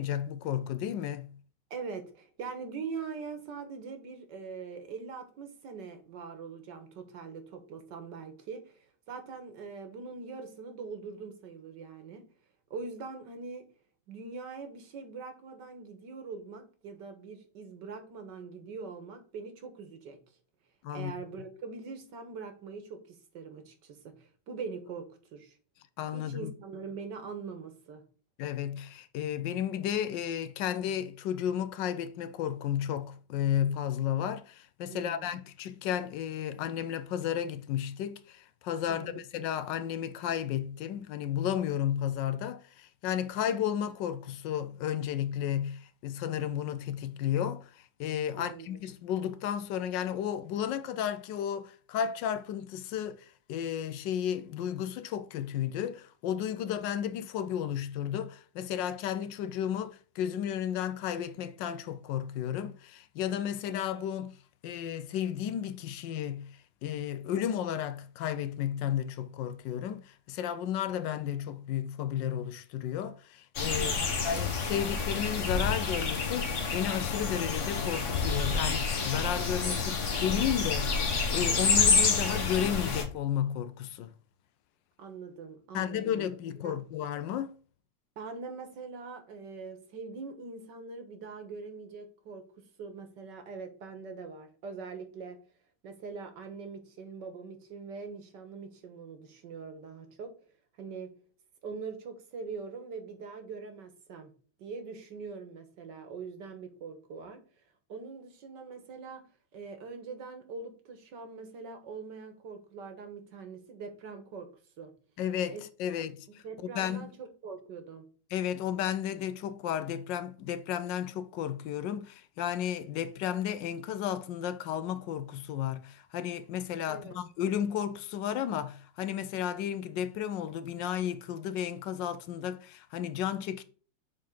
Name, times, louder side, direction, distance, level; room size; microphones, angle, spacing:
voice 1, 0.0-1.4 20.8-21.1 26.0-26.5 28.4-64.4 64.6-74.0 74.2-84.1 85.7-87.6 115.2-117.1 118.3-133.6, left 10 dB, 80° left, 1.2 m, -33 dB
voice 2, 1.7-12.3 12.7-13.7 14.1-20.2 20.9-25.6 26.1-28.0 34.9-35.3 38.9-39.2 48.3-48.7 73.8-74.2 85.0-86.3 86.6-86.7 88.2-92.4 92.8-95.4 95.8-100.3 100.8-101.1 101.6-104.3 104.6-107.4 107.9-109.2 109.5-114.5 114.8-114.9 115.5-118.1 126.9-127.2, right 5 dB, 70° right, 1.8 m, -43 dB
sound 1, 73.6-83.0, left 4 dB, 45° left, 1.2 m, -28 dB
7.4 x 3.7 x 3.8 m
omnidirectional pair, 2.0 m